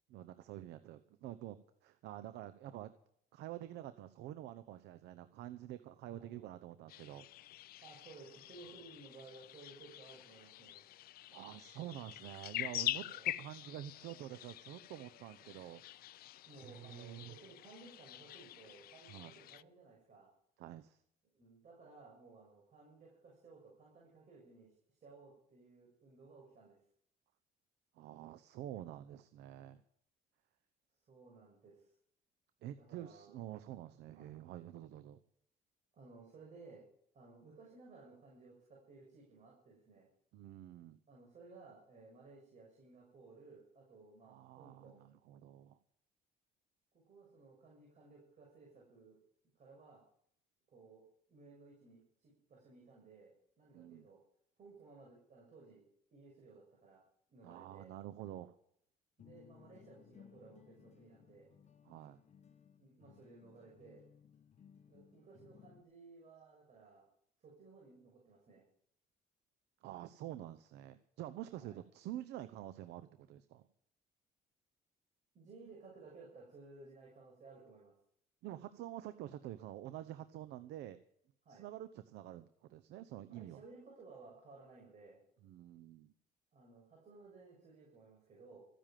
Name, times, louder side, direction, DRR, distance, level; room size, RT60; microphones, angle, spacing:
voice 1, 0.1-2.9 3.3-7.2 11.3-15.8 16.6-17.3 19.1-19.3 20.6-21.0 27.9-29.8 32.6-35.2 40.3-41.0 44.3-45.8 53.7-54.1 57.4-58.5 61.9-62.2 69.8-73.7 78.4-81.0 81.5-83.6 85.4-86.1, right 13 dB, 80° right, 12 dB, 0.9 m, -48 dB
sound 1, 6.9-19.6, left 15 dB, 65° left, 0.5 m, -45 dB
voice 2, 7.8-10.8 13.1-13.3 15.4-15.5 16.4-20.3 21.3-26.8 31.1-31.9 32.8-33.4 34.1-34.3 35.9-36.8 37.1-40.1 41.1-45.0 46.9-49.2 49.5-50.0 50.7-54.2 54.6-55.8 56.1-57.0 57.3-57.9 59.2-61.5 62.8-64.0 64.9-67.0 67.4-68.6 71.5-71.8 75.3-77.9 81.4-81.6 83.3-85.2 86.5-88.6, right 3 dB, 45° right, -2 dB, 7.0 m, -58 dB
sound 2, 59.2-65.8, left 8 dB, 40° left, 1.5 m, -62 dB
14.5 x 10.0 x 7.5 m, 0.67 s
cardioid pair, 110°, 17 cm